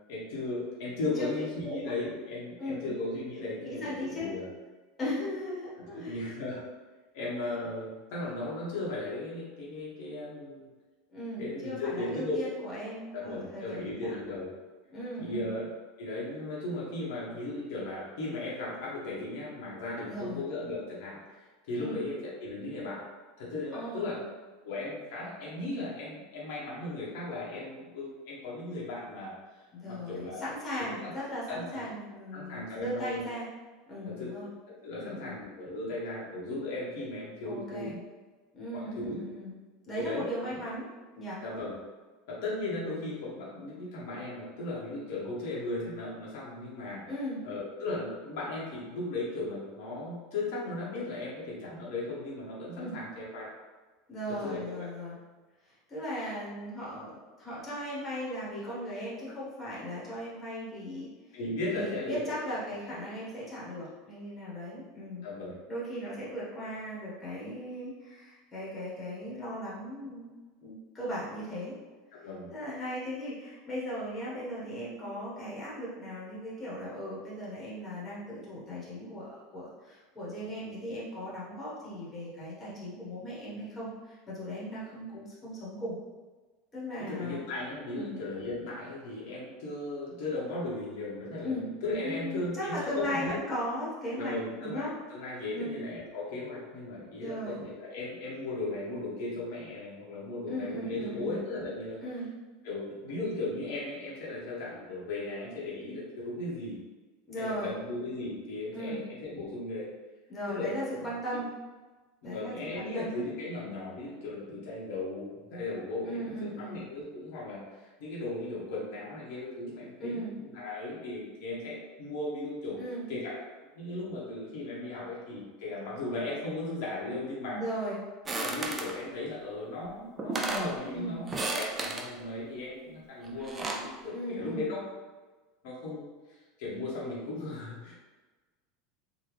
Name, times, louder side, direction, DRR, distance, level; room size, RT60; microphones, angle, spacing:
voice 1, 0.1-4.5 5.9-6.6 7.1-10.7 11.4-12.4 13.1-14.5 15.2-15.7 16.0-23.0 23.4-24.2 24.6-29.3 29.9-30.5 30.9-31.1 31.5-32.0 32.3-33.2 34.0-34.3 34.7-38.0 38.7-39.2 40.0-40.6 41.4-41.7 42.3-47.0 47.4-53.5 54.4-54.9 61.3-62.3 65.2-65.5 72.1-72.5 85.0-85.2 87.1-93.4 94.2-102.0 102.6-106.8 107.4-109.9 110.5-110.7 110.9-111.1 112.2-122.8 123.1-123.4 123.8-127.6 128.3-134.8 135.6-136.1 136.6-137.9, left 2 dB, 70° left, -5 dB, 1.0 m, -36 dB
voice 2, 2.6-2.9 3.6-4.3 5.0-6.2 7.4-7.5 11.1-14.1 14.9-15.5 20.0-20.4 21.8-22.0 23.7-24.2 29.7-33.5 33.9-34.5 35.0-35.4 37.4-37.9 38.5-39.6 39.9-40.9 41.1-41.4 47.1-47.5 52.8-53.0 54.1-55.2 55.6-61.4 61.7-65.3 65.7-70.2 70.6-71.8 72.5-86.0 86.7-87.4 87.9-88.2 91.4-91.7 92.0-94.9 95.5-95.8 97.2-97.6 100.5-101.4 102.0-102.3 107.3-107.7 108.7-109.0 110.3-111.5 112.2-113.2 116.1-116.8 120.0-120.3 122.8-123.1 127.5-128.0 130.9-131.2 134.1-134.6, equal, 20° left, -7 dB, 1.2 m, -37 dB
sound 1, 128.3-129.0 129.9-130.0 130.2-130.7 131.3-132.1 133.2-133.9, right 3 dB, 20° right, 0.4 m, -33 dB
3.6 x 2.2 x 3.1 m, 1.3 s
supercardioid pair, 145°, 0 cm